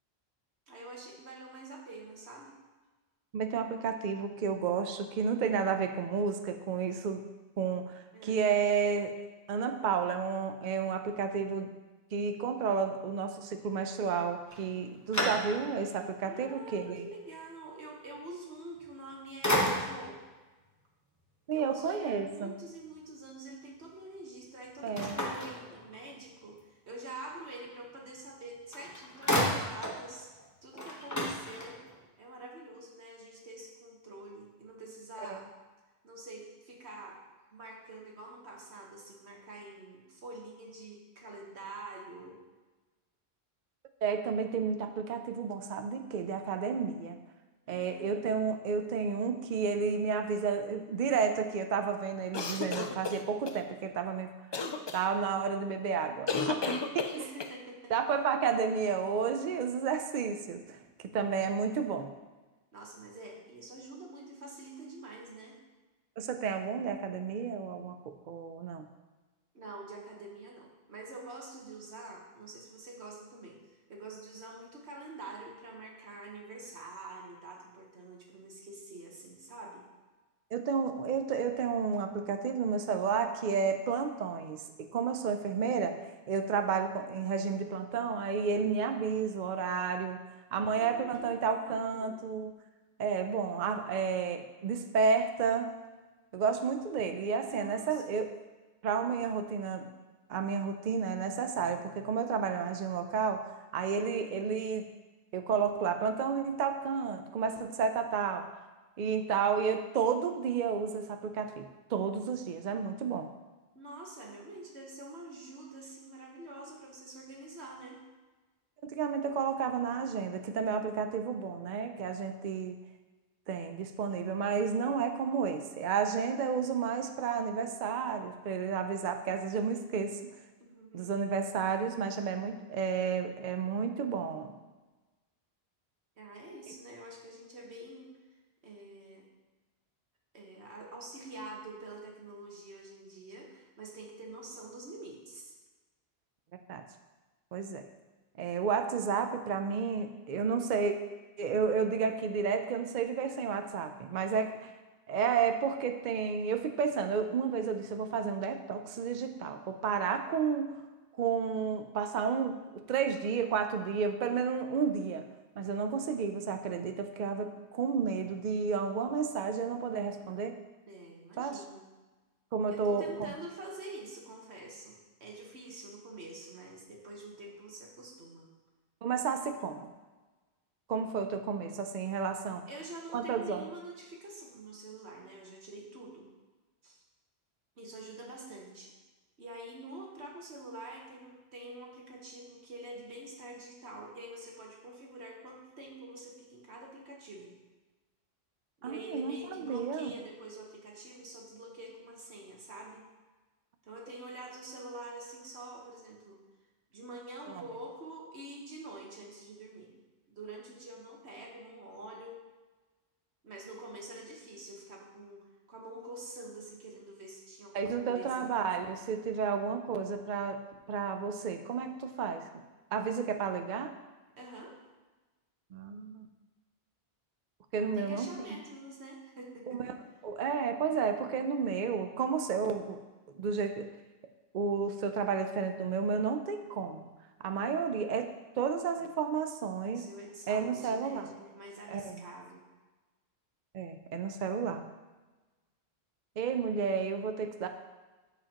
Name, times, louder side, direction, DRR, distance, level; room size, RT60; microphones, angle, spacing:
voice 1, 0.7-2.6 8.1-8.4 16.2-20.2 21.5-30.3 30.6-31.9 32.2-35.5 36.0-37.2 37.5-42.4 47.7-48.1 57.1-57.9 62.7-65.6 69.5-79.9 90.6-92.3 97.5-98.2 113.7-118.0 130.6-131.3 136.2-139.3 140.3-145.6 161.5-161.6 170.9-171.9 172.7-178.5 182.7-186.3 186.8-187.0 187.8-188.9 189.4-197.6 198.8-203.0 203.8-206.4 206.9-209.9 210.3-212.4 213.4-218.5 224.4-224.8 227.8-229.9 239.0-239.1 239.9-242.6, right 2 dB, 90° right, -1 dB, 1.6 m, -46 dB
voice 2, 3.3-7.2 7.6-9.1 9.5-11.7 12.1-17.0 21.5-22.5 24.8-25.2 44.0-47.2 47.7-54.3 54.9-56.8 57.1-57.2 57.9-60.8 61.1-62.1 66.2-68.9 80.5-85.9 86.3-90.2 90.5-92.5 93.0-95.7 96.3-98.3 98.8-99.9 100.3-103.4 103.7-104.9 105.3-108.4 109.0-113.3 118.8-122.8 123.5-130.2 130.9-134.6 146.7-146.8 147.5-147.8 148.4-150.9 151.4-154.7 155.1-160.8 161.2-165.3 165.6-170.5 171.4-171.6 172.5-173.3 179.0-179.9 180.9-182.6 183.1-183.7 198.8-200.1 207.5-207.6 217.7-220.6 220.9-222.4 222.9-223.9 225.7-226.3 227.7-228.5 229.7-229.8 230.2-233.0 233.3-233.9 234.5-237.1 237.4-238.3 238.6-240.0 240.5-241.3 241.9-242.2 243.7-244.8 246.4-247.7, right 6 dB, 55° right, 7 dB, 0.6 m, -31 dB
sound 1, 14.5-15.9 16.4-16.5 18.8-19.1 19.4-20.2 24.9-26.2 28.3-28.4 28.7-30.0 30.4-30.5 30.7-32.0, equal, 15° left, 1.1 m, -32 dB
sound 2, 52.3-53.6 54.5-55.0 56.3-57.6, left 4 dB, 45° left, 0.3 m, -33 dB
13.5 x 5.0 x 2.9 m, 1.2 s
omnidirectional pair, 1.1 m